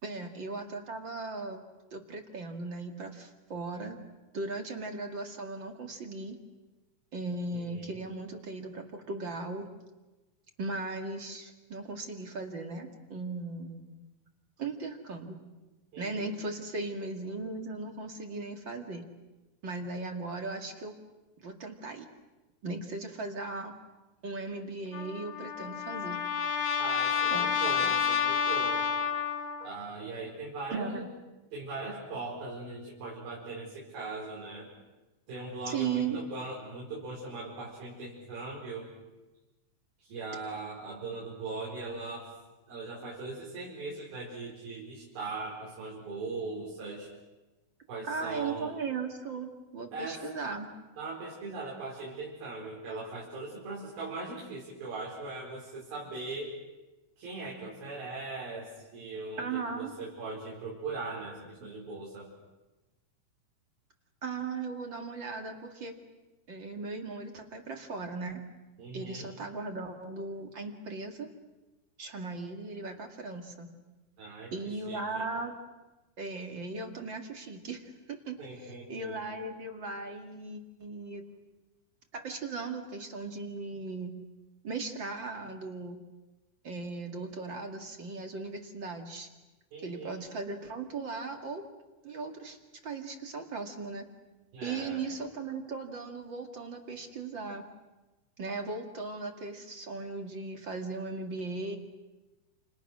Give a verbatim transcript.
É, eu até tava, eu pretendo, né, ir para fora. Durante a minha graduação eu não consegui. É, queria muito ter ido para Portugal, mas não consegui fazer, né, um, um intercâmbio, né? Nem que fosse seis mesinhos, eu não consegui nem fazer. Mas aí agora eu acho que eu vou tentar ir. Nem que seja fazer a- um M B A, eu pretendo fazer Ah, isso é lá de boa, fora. isso é de boa. Ah, e aí tem várias, Cara, tem várias portas onde a gente pode bater nesse caso, né? Tem um blog muito sim. bom, muito bom chamado Partiu Intercâmbio, que a, a dona do blog, ela, ela já faz todos esses serviços, né, de, de listar quais são as bolsas, quais Ah, eu não são... conheço. Vou É, pesquisar. dá uma pesquisada a partir de intercâmbio, que ela faz todo esse processo, que é o mais difícil, que eu acho, é você saber quem é que oferece, onde é que Aham. você pode procurar, né, essa questão de bolsa. Ah, eu vou dar uma olhada, porque eh, meu irmão, ele tá para ir para fora, né? Ele só tá Uhum. aguardando a empresa chamar ele e ele vai para França. Ai, que E chique. lá, é, eu também acho chique. E lá ele vai tá pesquisando questão de mestrado, é, doutorado, assim, as universidades, que ele pode Uhum. fazer tanto lá ou em outros países que são próximos, né? E nisso eu É. também estou dando, voltando a pesquisar, né? Voltando a ter esse sonho de fazer um M B A.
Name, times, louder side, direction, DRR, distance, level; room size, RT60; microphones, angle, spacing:
voice 1, 0.0-1.6 1.9-4.0 4.3-6.4 7.1-9.7 10.6-14.1 14.6-15.4 16.0-19.1 19.6-21.0 21.4-22.1 22.6-23.7 24.2-26.2 27.3-27.9 30.7-31.1 35.7-36.2 48.1-50.7 59.4-59.9 64.2-65.9 66.5-68.4 68.9-71.3 72.0-73.7 74.5-75.5 76.2-81.2 82.1-84.1 84.6-86.0 86.6-89.3 89.8-91.6 92.0-92.6 92.8-94.1 94.6-97.7 98.4-101.8, right 3 dB, 35° right, 4 dB, 2.4 m, -37 dB
voice 2, 7.5-8.0 15.9-16.3 26.8-28.9 29.6-31.0 31.5-34.7 35.3-38.9 40.0-42.3 42.7-47.1 47.9-48.8 49.9-50.3 51.0-56.5 57.2-62.3 68.8-69.3 74.2-74.5 74.9-75.3 78.4-79.2 89.7-90.2 94.5-95.0, right 3 dB, 65° right, -5 dB, 6.6 m, -40 dB
Trumpet, 24.9-29.7, left 8 dB, 70° left, 1.2 m, -29 dB
29.5 x 29.0 x 6.3 m, 1.1 s
omnidirectional pair, 4.6 m